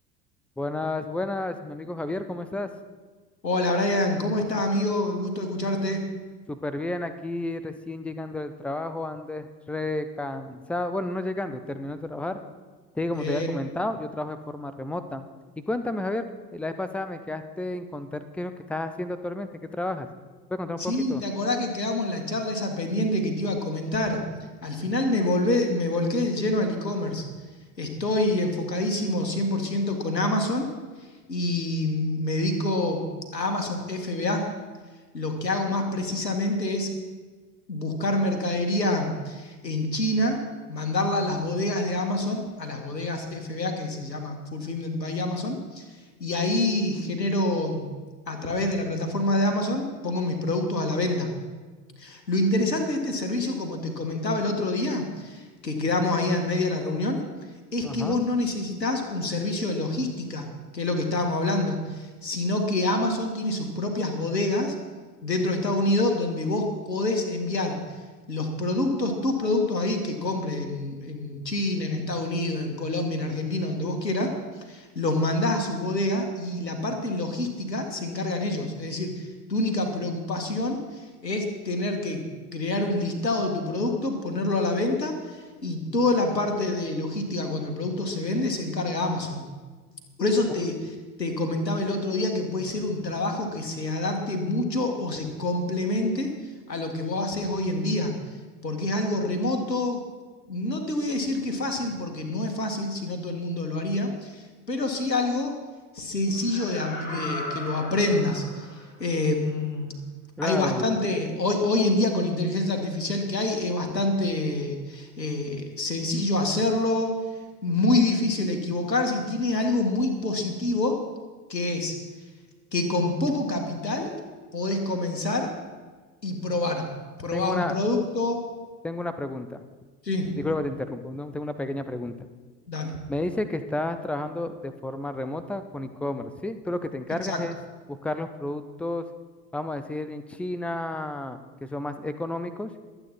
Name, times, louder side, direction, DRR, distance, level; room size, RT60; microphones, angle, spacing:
voice 1, 0.6-2.7 6.5-12.4 13.0-15.2 15.6-16.2 16.5-20.1 20.5-21.2 57.8-58.2 110.4-110.8 127.3-127.8 128.8-129.6 130.4-132.3 133.1-137.5 137.9-139.1 139.5-142.7, left 2 dB, 5° left, 10 dB, 0.4 m, -31 dB
voice 2, 3.4-6.1 13.1-13.5 20.8-24.2 24.6-27.3 27.8-30.7 31.3-34.5 35.1-36.9 37.7-45.9 46.2-48.0 48.3-51.3 52.0-57.2 57.7-60.5 60.7-64.8 65.2-67.8 68.3-89.5 90.2-96.4 96.7-98.2 98.6-100.0 100.5-105.6 105.9-110.0 110.4-117.2 117.6-121.0 121.5-122.0 122.7-124.2 124.5-125.5 126.2-126.9 127.2-128.5 130.0-130.3 132.7-132.9 137.2-137.4, left 2 dB, 80° left, 4 dB, 2.0 m, -27 dB
Laughter, 106.3-109.0 109.5-109.6, left 1 dB, 40° left, 4.2 m, -37 dB
22.0 x 8.9 x 4.3 m, 1.4 s
figure-of-eight pair, 80°, 49 cm